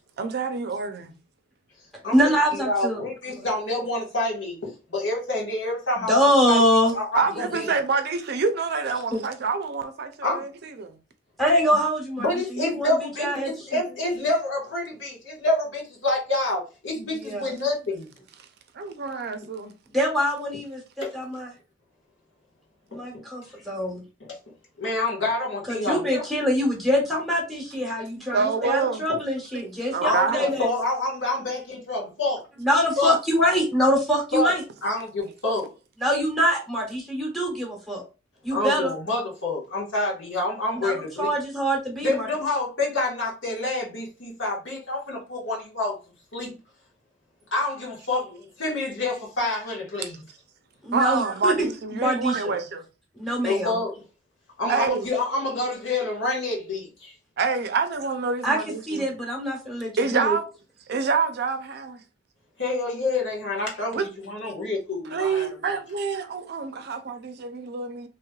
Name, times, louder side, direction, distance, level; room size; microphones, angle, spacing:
voice 1, 0.2-1.1 7.1-11.0 18.7-19.7 28.3-29.0 29.8-30.5 50.9-52.8 54.7-55.1 57.4-59.1 60.0-60.4 60.9-62.0 63.9-64.1 65.1-68.1, right 4 dB, 60° right, 0.4 m, -27 dB
voice 2, 2.1-3.0 3.3-3.4 6.0-6.9 9.1-9.2 11.4-12.3 12.5-13.8 17.1-17.5 19.9-20.8 21.1-21.5 22.9-24.0 25.7-30.7 32.6-34.6 36.0-38.0 38.4-38.9 40.8-42.3 50.8-51.5 51.9-52.5 53.2-53.8 58.4-58.6 58.9-60.3, equal, ahead, 1.2 m, -24 dB
voice 3, 2.6-6.6 6.9-7.7 10.2-10.4 12.2-18.1 21.0-21.1 22.9-23.0 24.2-24.4 24.8-26.2 29.1-29.2 30.0-32.4 33.0-33.1 34.3-34.5 34.8-35.7 38.5-41.3 42.0-46.0 46.3-46.5 47.5-50.2 53.4-53.9 54.6-57.1 62.6-65.7, left 2 dB, 80° left, 1.4 m, -27 dB
3.0 x 3.0 x 2.3 m
head